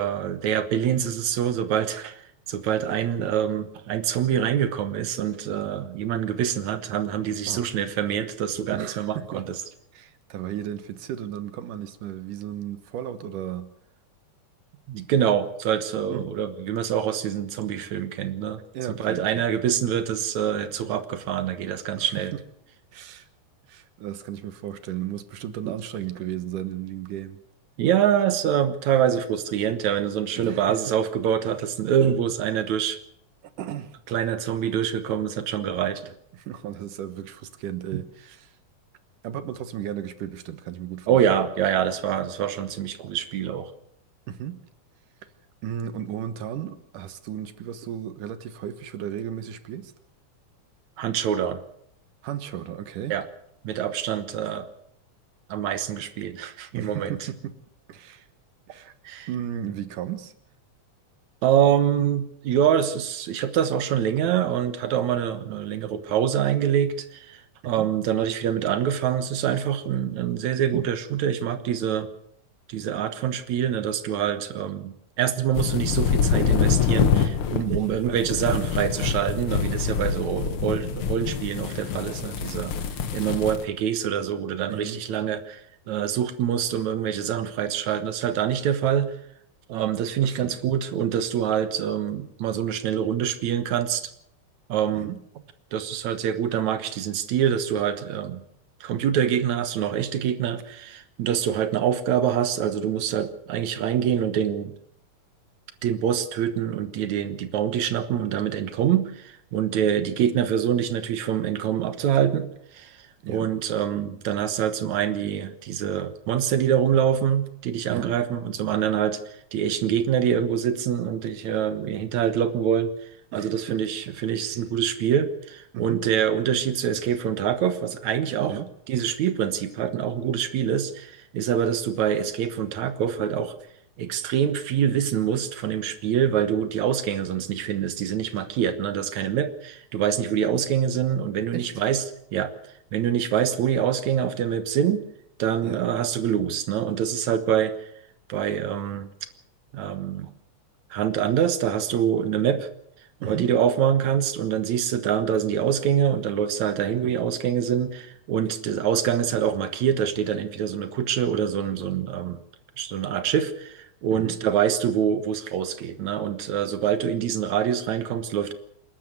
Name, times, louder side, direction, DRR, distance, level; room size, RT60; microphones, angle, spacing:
voice 1, 0.0-2.2 2.5-9.6 14.9-18.6 18.9-22.3 27.8-33.0 34.1-36.1 41.1-43.7 51.0-51.6 53.1-53.3 53.6-54.7 55.5-57.2 59.0-59.3 61.4-67.4 67.6-72.1 72.7-82.8 83.1-85.6 85.9-89.1 89.7-94.1 94.7-95.1 95.7-98.4 98.8-104.7 105.8-112.5 112.7-113.0 113.3-122.9 123.3-128.6 128.9-133.6 134.0-142.0 142.3-145.0 145.4-147.9 148.3-149.1 149.7-150.3 150.9-152.7 153.2-162.4 162.8-168.5, right 9 dB, 70° right, 11 dB, 2.5 m, -25 dB
voice 2, 8.7-9.5 9.9-13.7 16.1-16.3 18.7-19.5 22.0-22.4 22.9-23.3 23.7-27.4 30.4-30.8 33.6-34.0 36.3-38.5 39.2-41.2 44.3-44.6 45.6-49.9 52.2-53.1 56.8-57.5 57.9-58.3 58.7-58.9 59.3-60.3 67.6-67.9 77.7-78.2 84.7-85.0 90.2-90.6 94.9-95.2 110.0-110.1 113.2-113.5 117.9-118.2 123.3-123.8 124.4-124.6 125.7-126.1 128.5-128.7 141.5-141.8 145.6-145.9 153.2-153.5 157.0-157.1 164.1-164.4, right 10 dB, 85° right, 12 dB, 2.8 m, -34 dB
sound 1, 75.5-83.6, left 7 dB, 55° left, 1.8 m, -25 dB
28.0 x 12.0 x 7.9 m, 0.72 s
omnidirectional pair, 3.6 m